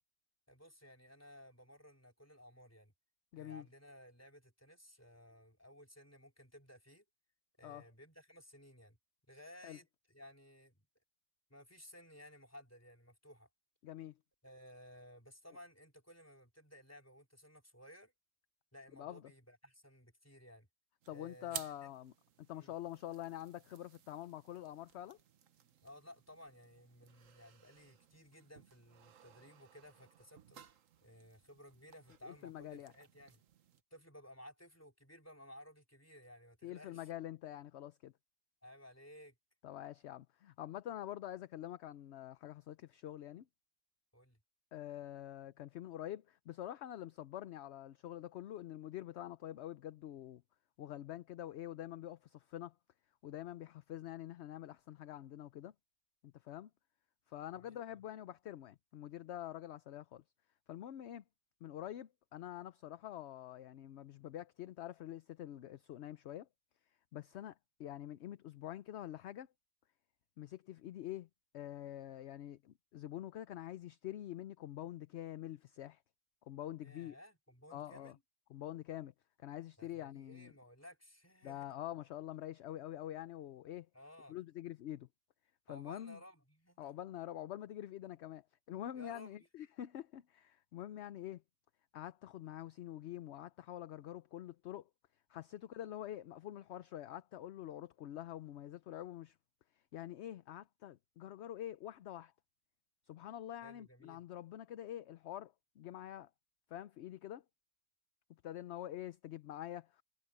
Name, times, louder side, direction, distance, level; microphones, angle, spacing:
voice 1, 0.5-2.9 3.3-7.0 7.6-9.0 9.3-10.9 11.5-13.5 14.4-18.1 18.7-20.7 21.1-21.9 22.5-22.7 25.8-30.6 31.0-33.4 33.9-37.1 38.6-39.3 44.1-44.4 57.6-58.0 76.8-78.2 79.8-81.7 83.9-84.4 85.7-86.9 89.0-89.4 103.6-104.2, left 1 dB, 10° left, 4.1 m, -57 dB
voice 2, 3.3-3.7 7.6-7.8 9.6-9.8 13.8-14.2 18.9-19.2 21.1-22.1 22.4-25.2 32.2-32.9 36.6-38.1 39.6-43.5 44.7-50.4 50.8-52.8 53.2-55.7 56.2-56.7 57.3-60.2 60.7-61.2 61.6-66.5 67.1-69.5 70.4-71.3 71.5-76.0 76.4-77.2 77.7-78.2 78.5-79.1 79.4-80.5 81.4-83.9 84.3-85.1 85.7-86.2 86.8-91.4 91.9-94.9 95.3-99.4 99.9-102.3 103.1-106.3 106.7-107.4 108.4-110.0, left 12 dB, 65° left, 0.8 m, -46 dB
sound 1, 21.0-33.8, right 8 dB, 80° right, 1.3 m, -56 dB
omnidirectional pair, 1.3 m